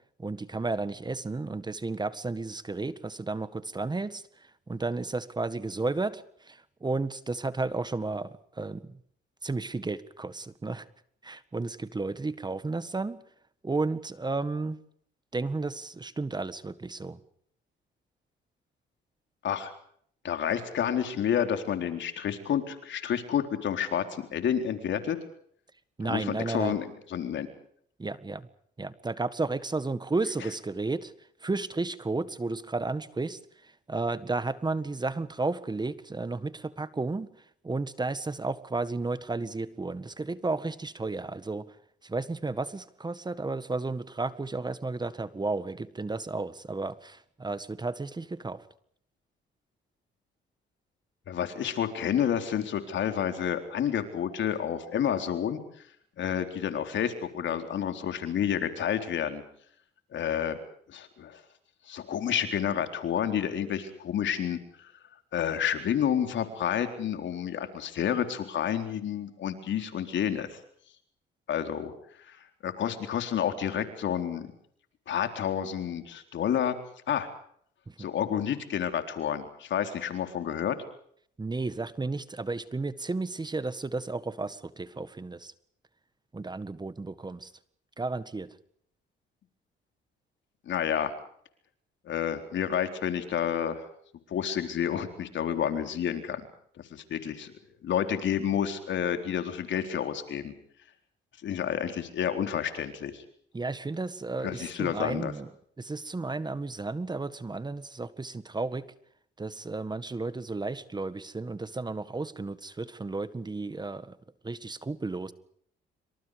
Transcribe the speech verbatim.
Und die kann man ja dann nicht essen. Und deswegen gab es dann dieses Gerät, was du da mal kurz dran hältst. Und dann ist das quasi gesäubert. Und das hat halt auch schon mal äh, ziemlich viel Geld gekostet, ne? Und es gibt Leute, die kaufen das dann und ähm, denken, das stimmt alles wirklich so. Ach, da reicht es gar nicht mehr, dass man den Strichcode, Strichcode mit so einem schwarzen Edding entwertet? Da muss Nein, man nein, extra so nein. ein, so ein, Ja, ja, ja. Da gab es auch extra so ein größeres Gerät für Strichcodes, wo du es gerade ansprichst. Äh, da hat man die Sachen draufgelegt, äh, noch mit Verpackung. Und da ist das auch quasi neutralisiert worden. Das Gerät war auch richtig teuer. Also ich weiß nicht mehr, was es gekostet hat, aber das war so ein Betrag, wo ich auch erstmal gedacht habe, wow, wer gibt denn das aus? Aber äh, es wird tatsächlich gekauft. Was ich wohl kenne, das sind so teilweise Angebote auf Amazon, äh, die dann auf Facebook oder aus anderen Social Media geteilt werden. Äh, so komische Generatoren, die da irgendwelche komischen äh, Schwingungen verbreiten, um die Atmosphäre zu reinigen und dies und jenes. Also äh, kosten, die kosten auch direkt so ein paar tausend Dollar. Ah, so Orgonit-Generatoren. Ich weiß nicht, schon mal von gehört? Nee, sagt mir nichts, aber ich bin mir ziemlich sicher, dass du das auch auf Astro T V findest und angeboten bekommst. Garantiert. Naja, äh, mir reicht es, wenn ich da so Postings sehe und mich darüber amüsieren kann. Dass es wirklich Leute geben muss, äh, die da so viel Geld für ausgeben. Das ist eigentlich eher unverständlich. Ja, ich finde das, äh, Oder ist siehst du zum das anders? einen, es ist zum einen amüsant, aber zum anderen ist es auch ein bisschen traurig, dass äh, manche Leute so leichtgläubig sind und das dann auch noch ausgenutzt wird von Leuten, die äh, richtig skrupellos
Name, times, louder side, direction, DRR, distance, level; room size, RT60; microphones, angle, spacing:
voice 1, 0.2-9.0 9.4-10.8 11.2-13.2 13.6-14.8 15.3-17.2 26.0-26.8 28.0-28.5 28.8-31.1 31.4-41.8 42.0-48.7 77.9-78.1 81.4-85.5 86.3-87.5 88.0-88.5 103.5-105.5 105.8-108.9 109.4-114.2 114.4-115.3, right 3 dB, 20° right, 14 dB, 1.7 m, -33 dB
voice 2, 20.2-25.2 26.0-27.5 51.3-55.6 56.2-59.4 60.1-60.6 60.9-61.4 61.9-64.9 65.3-70.6 71.5-71.9 72.2-74.5 75.1-76.8 77.1-77.3 78.0-80.8 90.7-91.1 92.1-93.9 94.3-96.4 96.8-97.5 97.8-100.5 101.4-103.2 104.4-105.3, left 9 dB, 70° left, 7 dB, 4.0 m, -30 dB
27.5 x 26.0 x 5.1 m, 0.65 s
cardioid pair, 90°, 20 cm